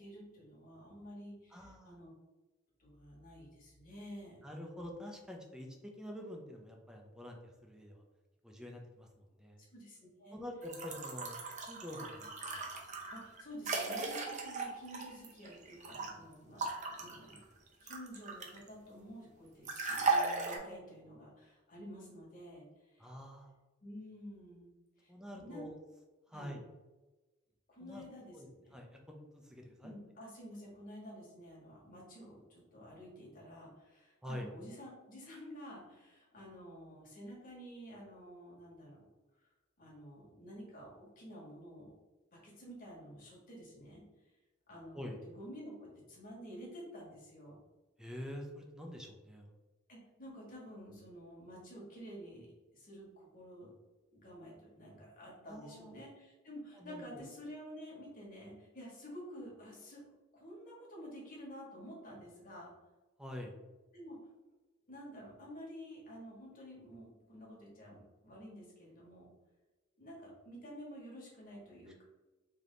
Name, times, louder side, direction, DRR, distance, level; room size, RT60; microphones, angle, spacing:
voice 1, 0.0-2.1 2.8-4.4 9.7-10.4 13.1-16.7 17.0-17.4 17.8-23.1 23.8-24.7 25.0-25.1 25.4-25.7 26.3-26.6 27.7-28.4 28.6-28.7 29.8-39.1 39.4-39.5 39.8-41.9 42.4-44.0 44.7-47.6 49.9-53.7 54.1-60.0 60.3-62.7 63.9-64.2 64.9-69.3 70.0-72.0, equal, 45° left, -4 dB, 1.5 m, -50 dB
voice 2, 1.5-2.0 4.4-8.0 8.4-9.6 10.3-11.4 11.7-12.6 23.0-23.5 25.1-25.8 26.3-26.6 27.8-28.0 28.3-29.9 34.2-34.5 44.9-45.2 48.0-49.5 55.5-55.9 56.7-57.2 63.2-63.6, left 1 dB, 5° right, 1 dB, 0.5 m, -46 dB
sound 1, 10.6-16.1 16.6-18.7 19.7-20.6, right 3 dB, 35° right, 0.7 m, -37 dB
3.4 x 2.8 x 3.7 m, 1.2 s
head